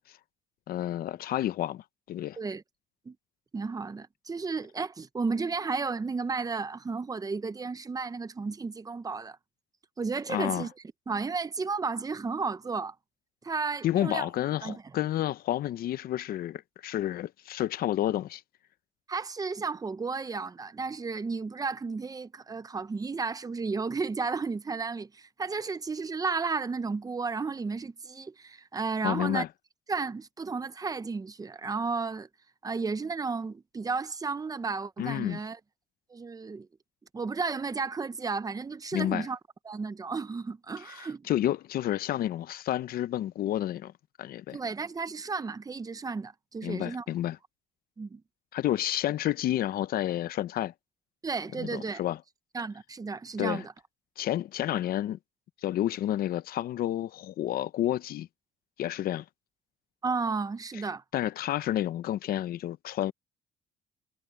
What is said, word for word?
呃，差异化嘛，对不对？对，挺好的。就是，哎，我们这边还有那个卖的很火的一个店是卖那个重庆鸡公煲的，我觉得这个其实啊，挺好，因为鸡公煲其实很好做，它鸡公用料煲跟很简单，跟黄焖鸡是不是是是差不多的东西？它是像火锅一样的，但是你不知道，可你可以考呃考评一下，是不是以后可以加到你菜单里？它就是其实是辣辣的那种锅，然后里面是鸡，呃，哦，然后呢明白。涮不同的菜进去，然后呃也是那种比较香的吧，我感嗯，觉就是我不知道有没有加科技啊，反正就吃的明白。挺上头的那种。就有就是像那种三汁焖锅的那种感觉呗。对，但是它是涮嘛，可以一直涮的，就是明也是像白明白。嗯，它就是先吃鸡，然后再涮菜对的那种，对对对，是吧？这样的，是的，是这样对，的。前前两年比较流行的那个沧州火锅鸡也是这样，嗯，是的。但是它是那种更偏向于就是川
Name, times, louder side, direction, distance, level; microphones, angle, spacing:
voice 1, 0.7-2.4 10.3-10.7 13.8-18.4 29.0-29.5 35.0-35.4 38.9-39.3 40.9-43.9 44.2-44.6 46.6-47.4 48.5-50.7 51.6-52.2 53.4-53.6 54.2-55.2 55.6-58.3 58.8-59.2 61.1-63.1, left 12 dB, 60° left, 0.8 m, -30 dB
voice 2, 3.5-9.4 10.0-10.7 11.1-12.9 13.4-14.3 14.6-14.8 19.1-29.4 29.9-32.3 32.6-35.6 36.1-36.7 37.1-39.4 39.6-41.3 44.5-47.0 48.0-48.2 51.2-52.0 52.5-53.7 60.0-61.0, right 4 dB, 20° right, 0.9 m, -33 dB
cardioid pair, 110°, 17 cm